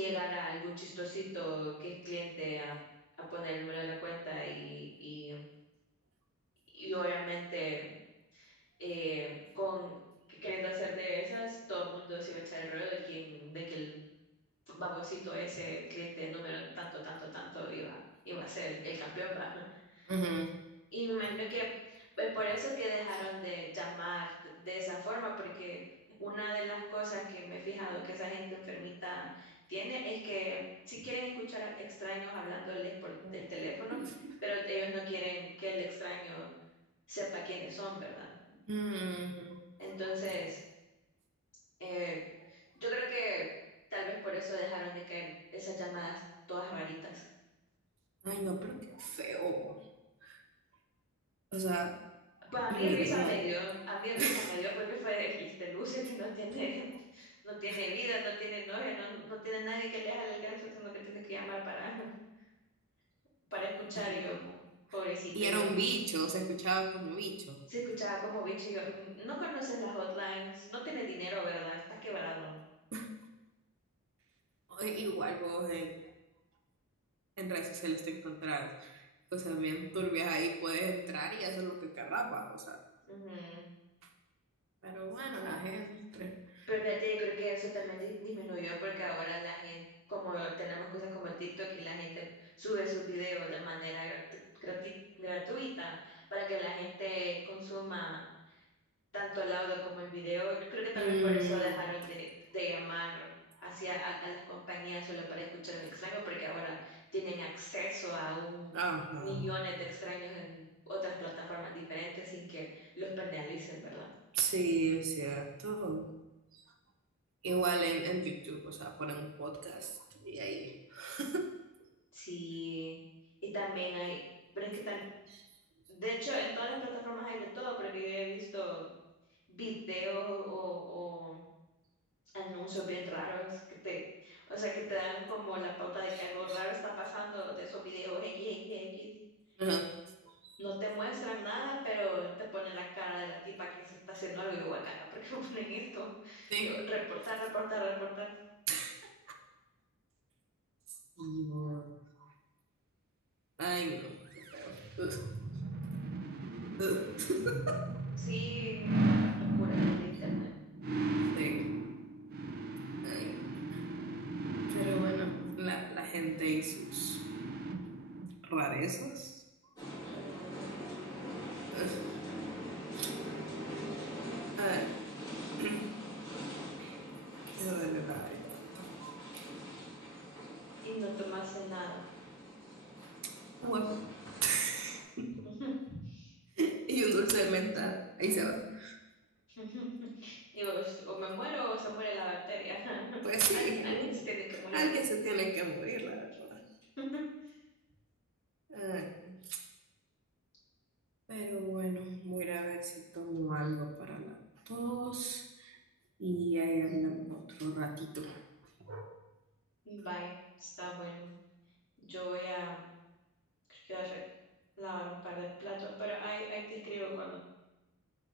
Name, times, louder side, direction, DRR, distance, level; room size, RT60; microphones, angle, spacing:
voice 1, 0.0-2.8 3.3-5.4 6.7-7.9 8.3-8.5 8.8-9.9 10.4-14.0 14.7-18.0 18.2-19.6 19.9-20.1 20.9-24.3 24.6-25.8 26.2-34.0 34.4-36.5 37.1-38.3 39.8-40.6 41.8-42.2 42.5-43.5 43.9-46.2 46.5-47.2 52.4-56.9 57.1-62.1 63.5-64.6 64.9-65.7 67.7-72.6 83.1-83.7 86.7-89.8 90.1-94.2 94.6-98.2 99.1-102.2 102.5-103.3 103.6-108.7 109.2-114.1 122.1-122.9 123.4-124.2 124.5-125.0 125.9-128.9 129.5-131.4 132.3-139.1 140.6-148.3 158.2-160.5 170.0-170.8 180.8-182.0 185.4-186.3 189.6-193.2 193.5-195.0 197.0-197.2 209.8-210.3 210.6-211.3 212.0-212.8 213.7-214.2 214.8-217.4, equal, 60° left, -8 dB, 2.7 m, -39 dB
voice 2, 20.1-20.6 33.2-33.5 33.9-34.4 38.7-39.6 48.2-49.8 50.2-50.4 51.5-52.0 52.7-53.4 54.2-54.5 57.7-57.8 63.9-64.3 65.3-67.6 72.9-73.1 74.7-76.0 77.4-79.0 79.3-82.8 84.8-86.7 101.0-101.8 103.7-103.8 108.7-109.5 114.3-116.1 117.4-121.5 136.5-136.6 139.6-139.9 140.4-140.6 146.5-146.8 148.7-149.0 149.3-149.4 151.2-151.9 153.6-155.3 156.8-157.9 161.3-161.7 163.0-163.3 163.7-163.8 164.7-167.2 168.4-169.4 171.7-172.2 172.9-173.1 174.6-174.9 175.6-175.9 176.8-177.0 177.6-179.4 183.2-183.3 183.6-183.9 184.3-185.5 186.6-189.0 193.2-194.1 194.7-196.6 198.7-199.6 201.3-204.4 204.7-205.8 206.2-208.4 208.9-209.1, right 3 dB, 60° right, 2 dB, 0.8 m, -35 dB
sound 1, 154.4-168.3 168.7-168.8, right 2 dB, 45° right, 0.5 m, -36 dB
sound 2, 169.8-185.0, equal, 15° left, 1.7 m, -44 dB
7.0 x 3.8 x 5.1 m, 0.98 s
head